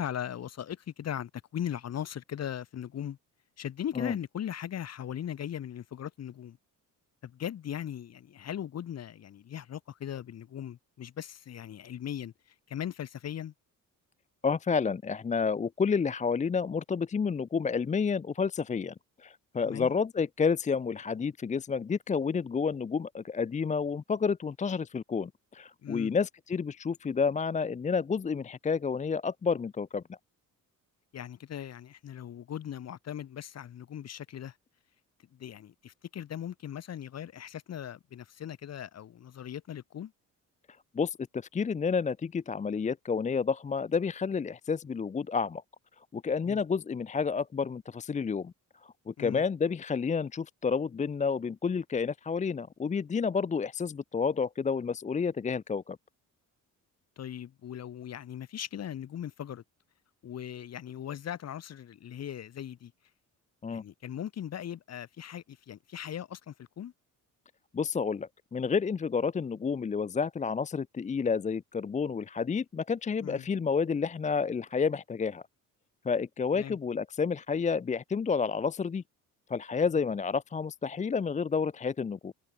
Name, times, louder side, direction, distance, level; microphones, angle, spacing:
voice 1, 0.0-3.2 3.6-6.6 7.2-12.3 12.7-13.5 19.6-19.9 25.8-26.1 31.1-34.6 35.3-40.1 46.5-46.6 49.2-49.4 57.2-59.6 60.2-62.9 63.7-66.9 73.2-73.5 76.5-76.8, left 10 dB, 50° left, 3.1 m, -39 dB
voice 2, 14.4-30.2 40.9-45.6 46.1-48.5 48.8-56.0 63.6-63.8 67.7-75.4 76.0-79.0 79.5-82.3, left 5 dB, 20° left, 0.7 m, -30 dB
cardioid pair, 150°, 33 cm